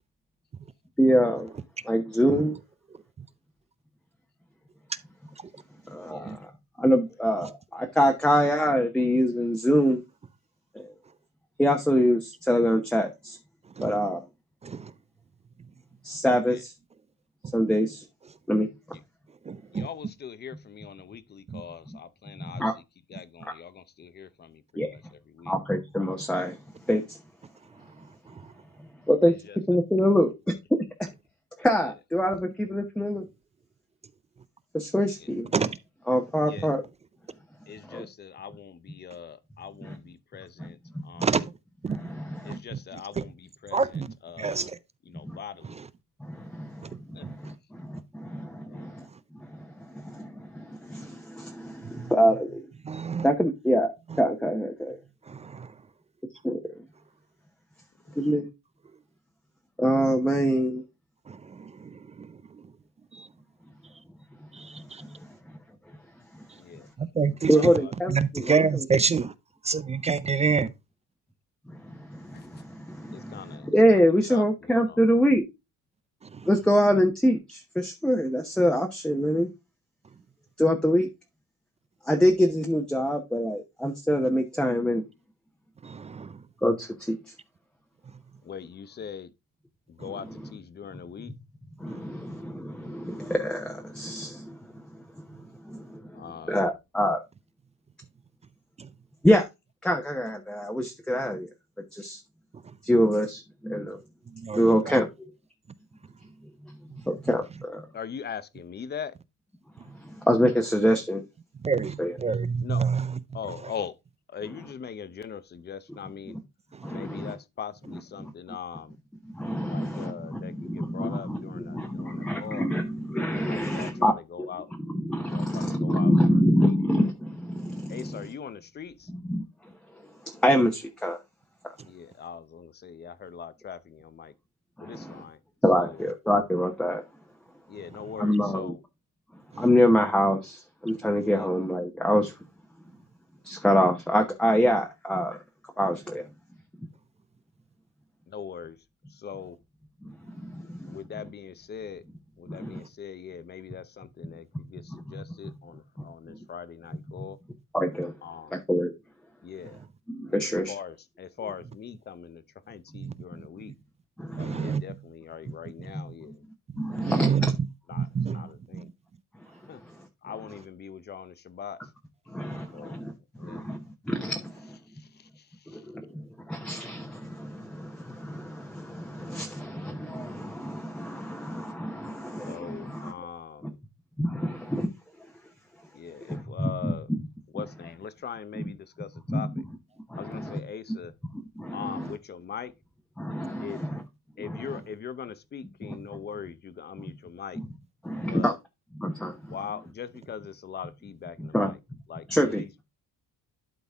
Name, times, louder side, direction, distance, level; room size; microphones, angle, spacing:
voice 1, 1.0-1.5 1.8-2.6 5.9-6.5 6.8-10.0 10.7-10.9 11.6-13.4 13.8-14.2 16.0-16.7 17.5-18.0 18.5-18.7 22.4-22.7 24.8-24.9 25.5-26.6 26.9-27.2 29.1-29.3 29.7-30.5 31.6-33.2 34.7-35.5 36.0-36.8 37.9-38.1 39.8-40.0 40.6-40.7 40.9-41.0 41.3-41.4 41.9-42.6 45.2-45.4 46.2-46.8 47.1-49.1 49.5-52.7 53.2-54.9 56.4-56.8 58.2-58.5 59.8-60.8 65.0-65.1 67.5-68.9 71.7-75.4 76.4-79.5 80.6-81.1 82.0-85.0 86.6-87.2 90.0-90.5 91.8-94.8 95.6-97.2 99.2-99.5 99.8-101.5 101.9-102.2 102.8-104.0 104.5-105.3 107.1-107.8 110.0-111.2 112.0-112.2 114.4-114.7 116.3-116.4 116.8-117.3 117.9-118.3 119.3-128.3 129.1-129.4 130.4-131.2 134.8-135.2 135.6-137.0 138.2-138.7 139.6-142.3 143.4-145.4 145.8-146.3 150.4-151.0 152.5-152.8 154.9-155.5 157.2-157.3 157.7-158.1 158.5-158.9 160.1-160.8 161.4-161.5 164.2-164.8 165.9-166.0 166.8-167.5 170.4-170.6 172.3-173.1 173.4-173.8 174.1-174.8 175.7-183.1 183.6-183.7 184.2-184.9 186.3-187.2 187.5-187.7 188.5-188.7 189.3-189.5 190.1-190.6 191.6-192.2 193.2-194.0 194.4-194.8 195.8-196.0 197.5-197.7 198.0-198.5 198.9-199.6 201.4-201.7 202.3-202.8, equal, ahead, 0.9 m, -26 dB
voice 2, 19.7-22.6 23.1-24.6 25.4-25.5 36.4-36.6 37.7-40.8 41.0-41.3 42.4-44.7 45.1-45.7 47.2-47.3 48.7-48.8 66.6-66.8 68.5-68.6 73.3-73.7 74.3-74.4 74.7-74.8 88.5-89.3 90.0-90.3 90.5-91.3 96.2-96.6 107.9-109.1 112.6-112.8 113.3-113.9 114.3-116.4 116.9-118.9 119.7-122.7 123.5-124.7 125.3-126.1 127.9-128.9 131.9-134.3 134.8-135.4 135.8-135.9 137.7-138.8 148.3-148.7 149.2-149.6 150.9-152.0 152.4-154.5 154.7-154.8 155.1-157.4 158.2-158.5 159.4-159.8 160.4-162.4 162.7-163.7 164.4-166.3 167.9-168.9 169.7-169.8 170.2-171.8 172.7-172.9 173.4-173.6 182.5-183.6 185.9-187.1 187.5-189.5 190.2-191.1 191.7-192.7 193.6-193.8 194.4-197.6 198.3-198.5 199.5-201.7 202.1-202.2, left 7 dB, 30° left, 0.7 m, -40 dB
voice 3, 43.7-44.1 44.4-44.6 52.9-53.2 67.2-67.5 68.2-69.3 69.7-70.7 104.5-104.6 111.6-111.9 112.2-113.2 164.4-164.8 167.0-167.5 168.0-168.4, right 5 dB, 20° right, 0.4 m, -25 dB
11.5 x 4.0 x 3.5 m
cardioid pair, 120°, 34 cm